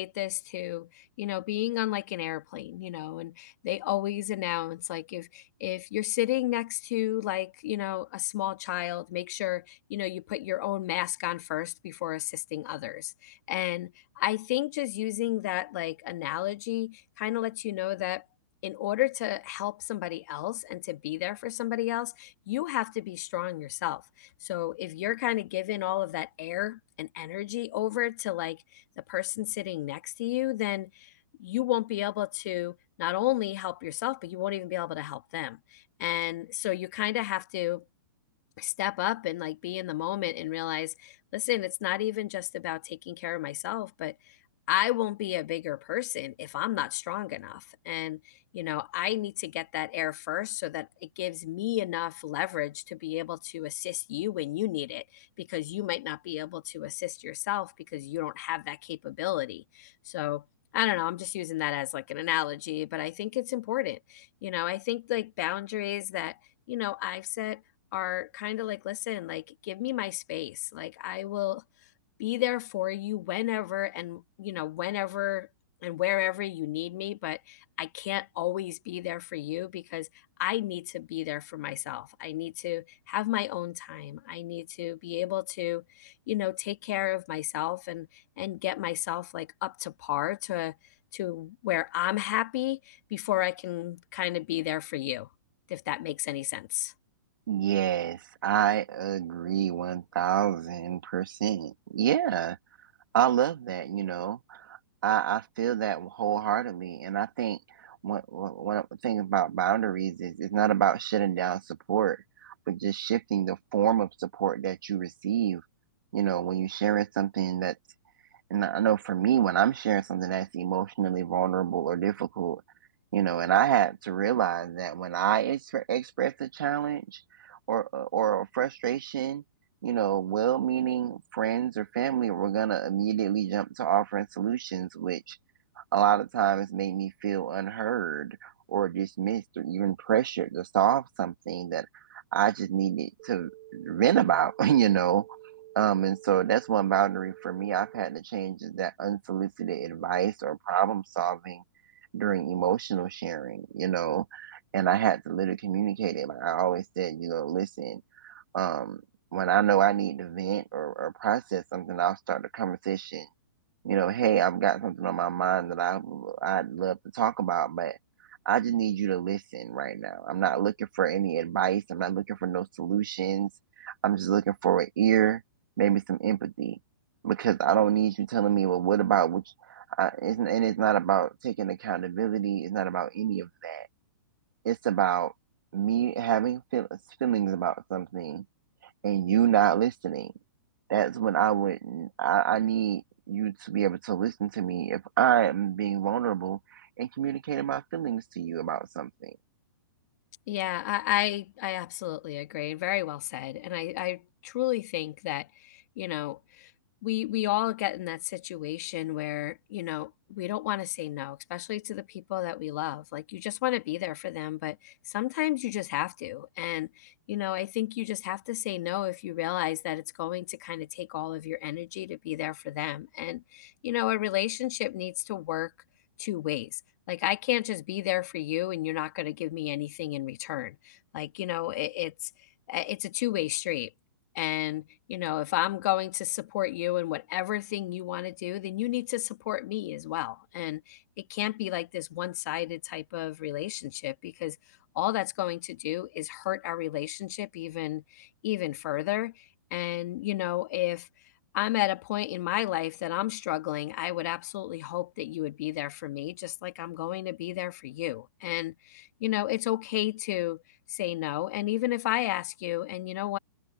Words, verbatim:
this to, you know, being on like an airplane, you know, and they always announce like if if you're sitting next to like, you know, a small child, make sure, you know, you put your own mask on first before assisting others. And I think just using that like analogy kind of lets you know that in order to help somebody else and to be there for somebody else, you have to be strong yourself. So if you're kind of giving all of that air and energy over to like the person sitting next to you, then you won't be able to not only help yourself, but you won't even be able to help them. And so you kind of have to step up and like be in the moment and realize, listen, it's not even just about taking care of myself, but I won't be a bigger person if I'm not strong enough. And, you know, I need to get that air first so that it gives me enough leverage to be able to assist you when you need it, because you might not be able to assist yourself because you don't have that capability. So I don't know. I'm just using that as like an analogy, but I think it's important. You know, I think like boundaries that, you know, I've set are kind of like, listen, like, give me my space. Like, I will be there for you whenever and, you know, whenever and wherever you need me, but I can't always be there for you because I need to be there for myself. I need to have my own time. I need to be able to, you know, take care of myself and and get myself like up to par to to where I'm happy before I can kind of be there for you, if that makes any sense. Yes, I agree one thousand percent. Yeah, I love that, you know. I, I feel that wholeheartedly. And I think one, one one of the thing about boundaries is it's not about shutting down support, but just shifting the form of support that you receive. You know, when you're sharing something that's, and I know for me, when I'm sharing something that's emotionally vulnerable or difficult, you know, and I had to realize that when I ex- express a challenge or or a frustration, you know, well-meaning friends or family were gonna immediately jump to offering solutions, which a lot of times made me feel unheard or dismissed or even pressured to solve something that I just needed to vent about, you know. Um, and so that's one boundary for me I've had to change is that unsolicited advice or problem solving during emotional sharing, you know. And I had to literally communicate it. Like I always said, you know, listen, um, when I know I need to vent or, or process something, I'll start the conversation. You know, hey, I've got something on my mind that I I'd love to talk about, but I just need you to listen right now. I'm not looking for any advice. I'm not looking for no solutions. I'm just looking for an ear, maybe some empathy, because I don't need you telling me, well, what about which? Uh, it's, and it's not about taking accountability. It's not about any of that. It's about me having feel, feelings about something and you not listening. That's when I would, I, I need you to be able to listen to me if I am being vulnerable and communicating my feelings to you about something. Yeah, I, I I absolutely agree. Very well said. And I, I truly think that, you know, we we all get in that situation where, you know, we don't want to say no, especially to the people that we love. Like you just want to be there for them, but sometimes you just have to. And, you know, I think you just have to say no if you realize that it's going to kind of take all of your energy to be there for them. And, you know, a relationship needs to work two ways. Like I can't just be there for you and you're not going to give me anything in return. Like, you know, it, it's it's a two-way street. And, you know, if I'm going to support you in whatever thing you want to do, then you need to support me as well. And it can't be like this one sided type of relationship because all that's going to do is hurt our relationship even, even further. And, you know, if I'm at a point in my life that I'm struggling, I would absolutely hope that you would be there for me, just like I'm going to be there for you. And, you know, it's okay to say no. And even if I ask you, and you know what?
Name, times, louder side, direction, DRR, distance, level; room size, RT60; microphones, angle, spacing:
voice 1, 0.0-18.2 18.6-28.6 29.0-31.1 31.4-37.8 38.6-44.1 44.7-48.2 48.5-60.4 60.7-66.4 66.7-67.6 67.9-71.6 72.2-75.5 75.8-80.1 80.4-88.1 88.4-90.8 91.1-95.3 95.7-96.9 200.5-206.7 207.0-225.7 226.2-226.8 227.1-232.1 232.7-233.9 234.3-244.6 245.0-251.1 251.5-260.6 260.9-263.4, left 16 dB, 50° left, 2.1 m, -32 dB
voice 2, 97.5-102.6 103.1-104.8 105.0-115.6 116.1-117.8 118.5-122.6 123.1-129.4 129.8-135.4 135.8-145.3 145.8-151.6 152.1-159.0 159.3-163.3 163.8-168.0 168.5-173.5 173.8-175.4 175.8-176.8 177.2-179.4 179.7-183.9 184.6-185.3 185.7-188.4 189.0-190.3 190.9-199.3, right 10 dB, 70° right, 2.6 m, -27 dB
sound 1, 143.2-148.2, right 16 dB, 45° right, 2.6 m, -49 dB
open air
hypercardioid pair, 140°, 11 cm